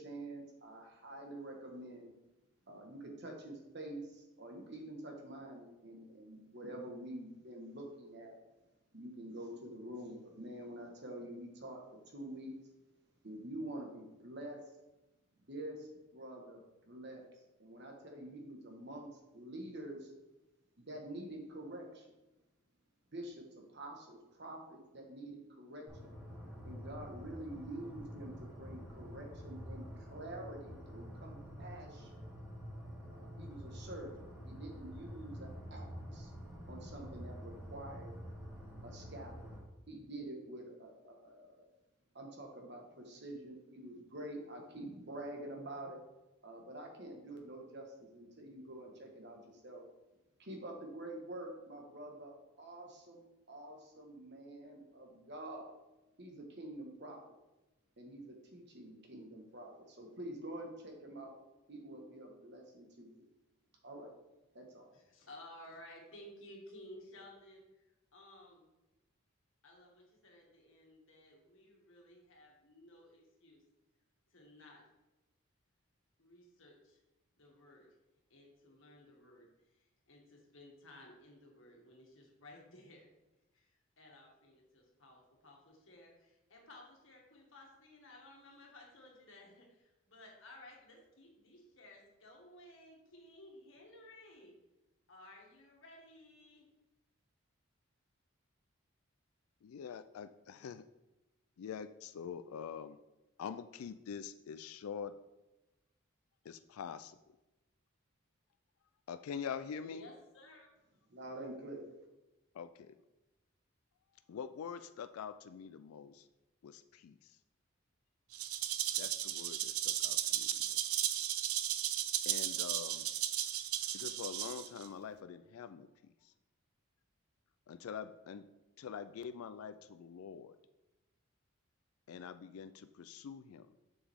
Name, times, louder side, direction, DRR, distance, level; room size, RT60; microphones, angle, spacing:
voice 1, 0.0-2.2 2.7-8.4 8.9-12.5 13.2-14.6 15.5-17.3 17.6-19.1 19.3-20.1 20.8-22.1 23.1-23.4 23.7-26.1 26.6-32.3 33.1-34.1 34.4-36.3 36.7-38.2 38.8-39.5 39.9-41.7 42.1-46.0 46.4-49.8 50.4-55.7 56.2-57.2 58.0-61.3 61.7-63.2 63.8-64.1 64.5-64.9 111.1-111.8, right 1 dB, 50° right, 2 dB, 1.4 m, -47 dB
sound 1, 25.9-39.6, equal, 10° right, 2.2 m, -48 dB
voice 2, 64.9-68.7 69.6-73.6 74.3-74.8 76.2-77.0 77.4-77.9 78.3-83.1 83.5-83.7 84.0-94.5 95.1-96.7 109.8-110.7, left 1 dB, 65° left, -1 dB, 1.9 m, -57 dB
voice 3, 99.6-100.8 101.6-103.0 103.4-105.1 106.4-107.2 109.1-110.1 112.5-113.0 114.3-116.3 116.6-117.4 119.0-121.0 122.3-123.1 123.9-126.3 127.7-128.5 128.8-130.6 132.1-133.8, left 7 dB, 85° left, 11 dB, 0.3 m, -45 dB
Rattle (instrument), 118.3-124.9, right 12 dB, 85° right, 0.5 m, -35 dB
7.1 x 6.9 x 3.5 m, 1.0 s
head